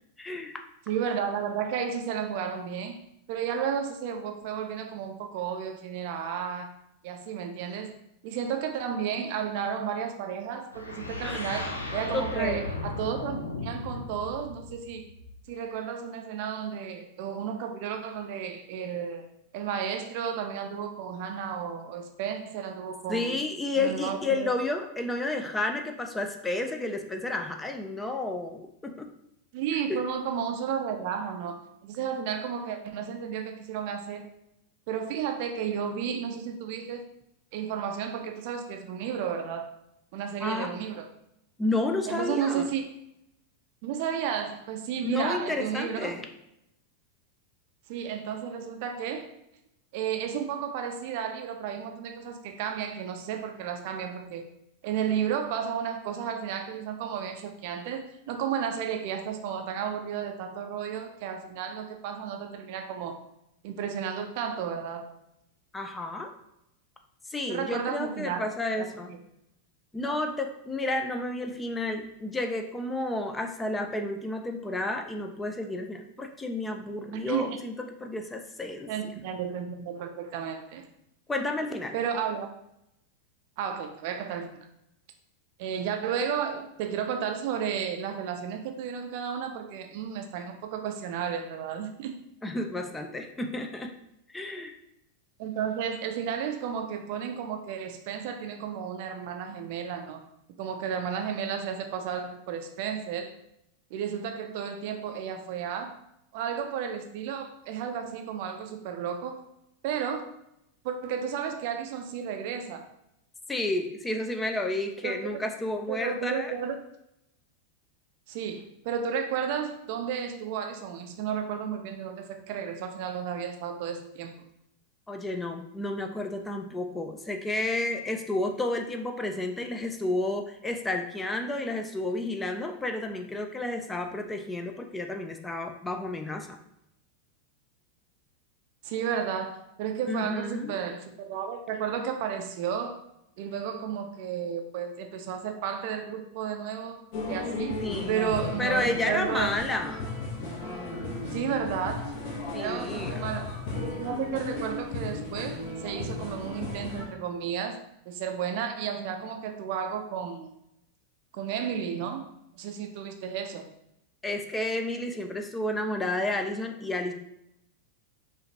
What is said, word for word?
Sí, verdad, la verdad que ahí sí se la jugaron bien, pero ya luego sí se fue fue volviendo como un poco obvio quién era A y así, ¿me entiendes? Y siento que también arruinaron varias parejas, porque siento que al final era como Total. que a todos los ponían con todos, no sé si, si recuerdas una escena donde, o unos capítulos donde el, el maestro también anduvo con Hannah o, o Spencer anduvo con, Sí, y con el, el y, y el novio. novio, el novio de Hannah que pasó a Spencer, y el de Spencer a, ay, no. Sí, fue como como un solo relajo, ¿no? Entonces al final como que no se entendió qué quisieron hacer. Pero fíjate que yo vi, no sé si tuviste información, porque tú sabes que es un libro, ¿verdad? Una serie de un Ah, libro. no, no Entonces no sé sabía. si, ¿no sabías? Pues sí, No, mira, es un libro. interesante. Sí, entonces resulta que eh, es un poco parecida al libro, pero hay un montón de cosas que cambian, que no sé por qué las cambian, porque en el libro pasan unas cosas al final que sí son como bien choqueantes, no como en la serie que ya estás como tan aburrido de tanto rollo que al final lo que pasa no te termina como impresionando tanto, ¿verdad? Ajá. ¿Tú Sí, yo recuerdas el creo que final pasa de la eso. serie? No, te, mira, no me vi el final. Llegué como hasta la penúltima temporada y no pude seguir el final porque me aburrió. Siento que perdió esa Te esencia. entiendo, te entiendo perfectamente. Cuéntame el final. Pero habla. Ah, ok, te voy a contar el final. Eh, ya luego te quiero contar sobre las relaciones que tuvieron cada una porque mm, están un poco cuestionables, ¿verdad? Bastante. Entonces, el final es como que ponen como que Spencer tiene como una hermana gemela, ¿no? Y como que la hermana gemela se hace pasar por Spencer y resulta que todo el tiempo ella fue A, o algo por el estilo, es algo así como algo súper loco, pero porque tú sabes que Allison sí regresa. Sí, sí, eso sí me lo vi, que Pero, nunca estuvo pero tú muerta. recuerdas. Sí, pero tú recuerdas dónde estuvo Allison. Es que no recuerdo muy bien de dónde fue que regresó al final, dónde había estado todo ese tiempo. Oye, no, no me acuerdo tampoco. Sé que estuvo todo el tiempo presente y las estuvo stalkeando y las estuvo vigilando, pero también creo que las estaba protegiendo porque ella también estaba bajo amenaza. Sí, ¿verdad? Pero es que fue algo Ujú. súper, súper raro. Recuerdo que apareció y luego como que pues empezó a ser parte del grupo de nuevo y así, Sí, pero pero no ella era recuerdo. mala. Sí, ¿verdad? Era Sí. bastante malo. No sé que recuerdo que después se hizo como un intento, entre comillas, de ser buena y al final como que tuvo algo con, con Emily, ¿no? No sé si tuviste eso. Es que Emily siempre estuvo enamorada de Allison y Allison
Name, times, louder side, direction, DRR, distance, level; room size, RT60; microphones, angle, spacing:
voice 1, 0.2-0.6 11.2-11.4 12.1-12.6 23.1-29.1 29.9-30.0 40.4-40.7 41.6-42.7 45.0-46.3 65.7-66.3 67.3-69.1 69.9-78.9 81.3-81.9 92.4-93.9 94.3-94.8 113.5-116.5 125.1-136.6 140.1-140.8 147.8-148.1 148.6-150.1 152.5-153.2 164.2-167.1, left 2 dB, 10° left, 5 dB, 0.4 m, -31 dB
voice 2, 0.9-3.0 3.3-6.7 7.0-7.9 8.2-15.1 15.5-19.3 19.5-23.4 23.8-24.5 29.5-34.3 34.9-37.1 37.5-39.7 40.1-41.1 42.1-42.8 43.8-46.1 47.9-49.3 49.9-54.4 54.8-63.2 63.6-65.1 67.5-68.5 68.8-69.2 77.1-77.6 78.9-80.8 81.9-82.5 83.6-84.7 85.6-92.2 95.4-100.2 100.6-103.3 103.9-106.0 106.3-109.4 109.8-110.3 110.8-112.9 115.0-115.2 115.9-116.8 118.3-124.3 138.8-143.0 143.4-147.0 147.3-147.8 148.1-149.6 151.3-152.1 152.6-160.5 161.3-162.2 162.5-163.7, right 8 dB, 50° right, 5 dB, 0.5 m, -33 dB
sound 1, 10.7-15.6, left 2 dB, 85° left, 0.4 m, -36 dB
sound 2, 147.1-157.0, left 2 dB, 45° left, 1.0 m, -35 dB
5.0 x 2.5 x 2.9 m, 0.81 s
figure-of-eight pair, 90°, 0 cm